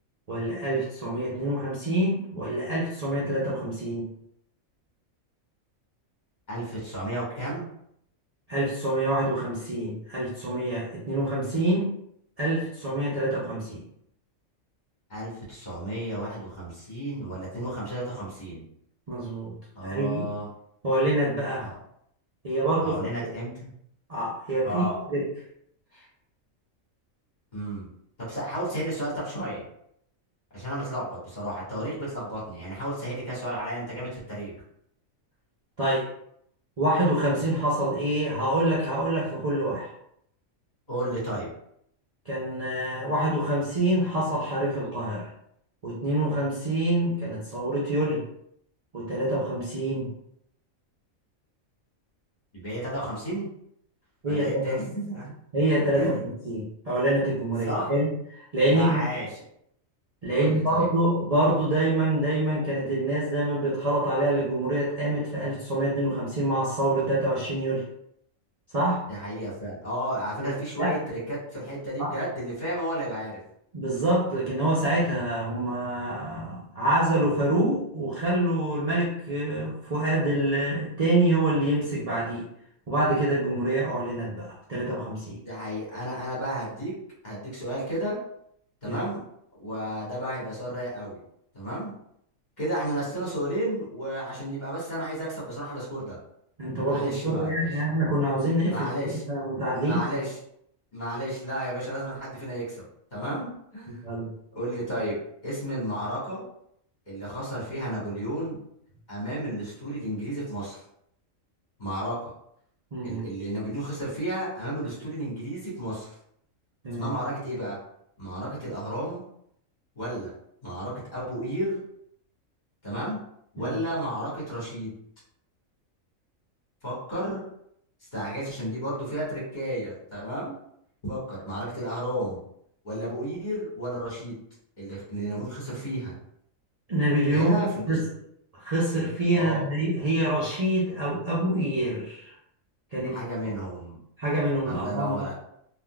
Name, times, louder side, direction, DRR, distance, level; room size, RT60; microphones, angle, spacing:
voice 1, 0.3-4.1 8.5-12.0 12.4-13.8 19.1-19.5 19.8-20.3 20.8-21.7 22.4-23.0 24.1-25.2 35.8-36.1 36.8-39.9 42.3-45.3 45.8-48.2 48.9-50.1 54.2-54.8 55.5-59.1 60.2-67.8 68.7-69.0 70.8-71.0 72.0-72.1 73.7-82.5 82.9-85.4 88.9-89.0 96.6-100.0 103.9-104.3 112.9-113.2 116.8-117.1 123.6-123.8 136.9-138.0 138.5-142.3 142.9-143.2 144.2-145.3, right 1 dB, 40° right, -7 dB, 0.6 m, -26 dB
voice 2, 6.5-7.7 15.1-18.6 19.7-20.4 21.6-21.8 22.8-23.7 24.6-25.0 27.5-27.9 28.2-29.6 30.5-34.5 40.9-41.5 52.5-53.5 54.2-55.3 55.9-56.3 57.6-57.9 58.7-59.3 60.3-60.9 69.1-73.4 85.4-86.9 87.2-88.2 88.8-89.2 89.5-91.2 91.5-91.9 92.6-96.2 96.9-97.7 98.6-99.2 99.8-100.4 100.9-102.8 103.1-104.0 104.5-106.4 107.1-108.6 109.1-110.8 111.8-112.3 113.0-116.1 117.0-117.8 118.2-119.2 119.9-120.3 120.6-121.8 122.8-123.2 123.5-124.9 126.8-127.4 128.1-130.6 131.0-132.4 132.8-134.3 134.8-136.1 137.3-138.0 139.3-139.6 143.1-144.0 144.6-145.3, right 1 dB, 35° left, -8 dB, 1.5 m, -32 dB
3.6 x 2.5 x 2.2 m, 0.71 s
omnidirectional pair, 1.4 m